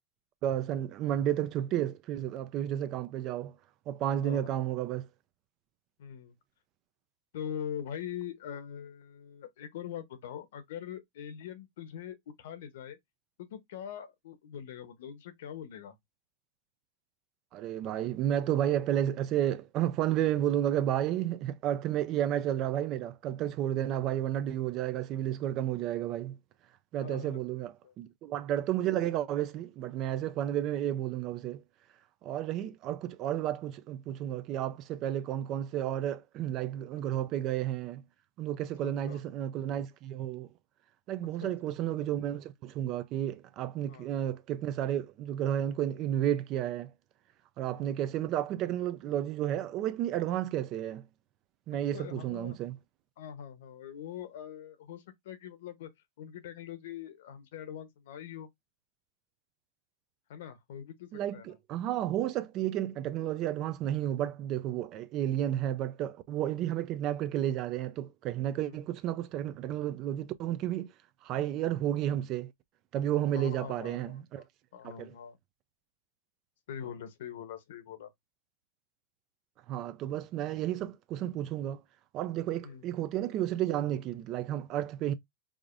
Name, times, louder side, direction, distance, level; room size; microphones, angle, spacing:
voice 1, 0.4-3.5 3.9-5.1 17.5-26.3 26.9-31.6 32.2-38.0 38.4-40.5 41.1-46.9 47.6-51.0 51.7-52.8 61.1-70.9 71.2-72.5 72.9-74.4 74.8-75.1 79.7-81.8 82.1-85.1, right 11 dB, 30° right, 0.3 m, -32 dB
voice 2, 6.0-6.4 7.3-13.0 13.4-16.0 27.0-27.9 30.1-30.3 38.8-39.2 41.4-41.5 41.9-42.0 43.9-44.1 47.6-47.8 51.9-52.6 53.2-55.9 56.2-58.5 60.3-61.6 68.6-68.8 73.3-74.2 74.7-75.4 76.7-78.1 82.6-82.8, left 9 dB, 70° left, 0.9 m, -43 dB
4.7 x 2.6 x 2.5 m
supercardioid pair, 160°, 0 cm